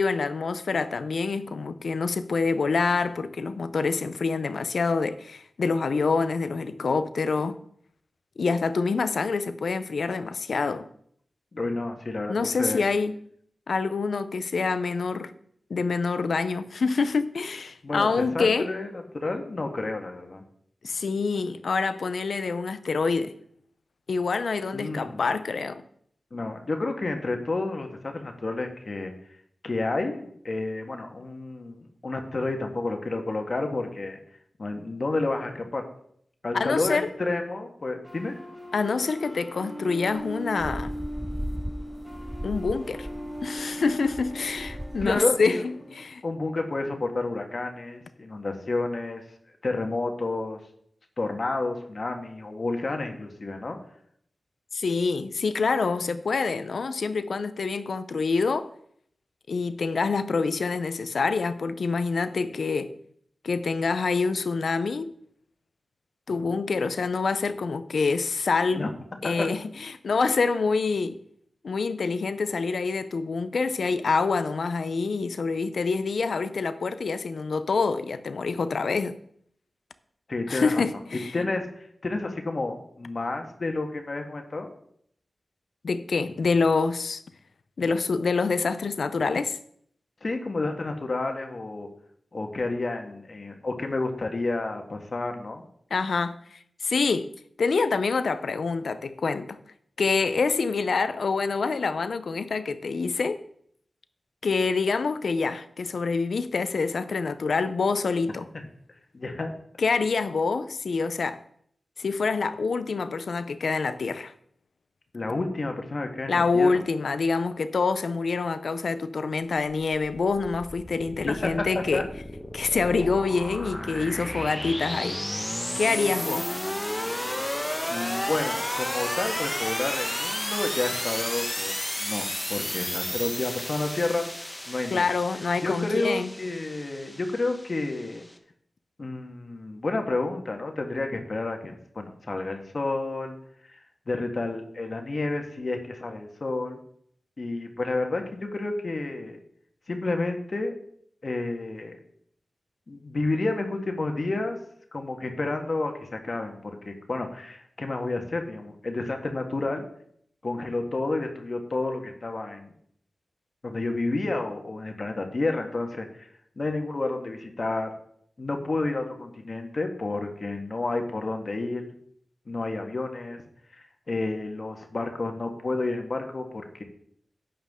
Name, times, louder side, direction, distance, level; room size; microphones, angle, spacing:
voice 1, 0.0-7.6 8.4-10.9 12.3-13.2 13.7-15.3 15.7-18.7 20.8-23.3 24.1-25.8 36.5-37.1 38.7-40.9 42.4-43.1 43.4-45.6 46.0-46.2 54.7-58.7 59.5-62.9 63.4-65.1 66.3-68.9 69.2-71.2 71.6-79.2 80.5-81.3 85.8-87.2 87.8-89.6 95.9-97.3 97.6-99.6 100.0-103.4 104.4-108.5 109.8-111.4 112.0-114.3 116.3-122.0 122.5-125.2 125.8-126.5 134.9-136.3, left 4 dB, 80° left, 0.6 m, -26 dB
voice 2, 11.5-12.8 17.8-20.4 24.7-25.2 26.3-29.1 29.6-34.2 34.6-35.8 36.4-38.3 45.0-45.6 46.2-49.2 49.6-50.6 51.2-53.8 56.0-56.1 68.7-68.9 69.2-69.5 80.3-80.8 81.3-84.7 90.2-91.9 92.3-95.6 108.5-108.7 109.1-109.5 115.1-116.8 121.3-122.0 127.9-134.2 134.7-135.1 135.6-138.3 139.0-143.3 143.7-143.8 144.1-146.8 147.4-149.4 149.9-150.7 151.2-152.0 152.9-154.6 154.9-159.8 160.4-162.7 163.6-166.3 166.6-167.9 168.4-171.8 172.5-173.4 173.7-176.8, left 2 dB, 55° left, 1.6 m, -30 dB
sound 1, 38.0-46.0, equal, 25° right, 3.8 m, -39 dB
sound 2, 40.1-45.2, equal, ahead, 0.4 m, -36 dB
sound 3, 120.2-138.3, left 1 dB, 15° left, 1.2 m, -32 dB
11.0 x 8.7 x 3.7 m
cardioid pair, 50°, 0 cm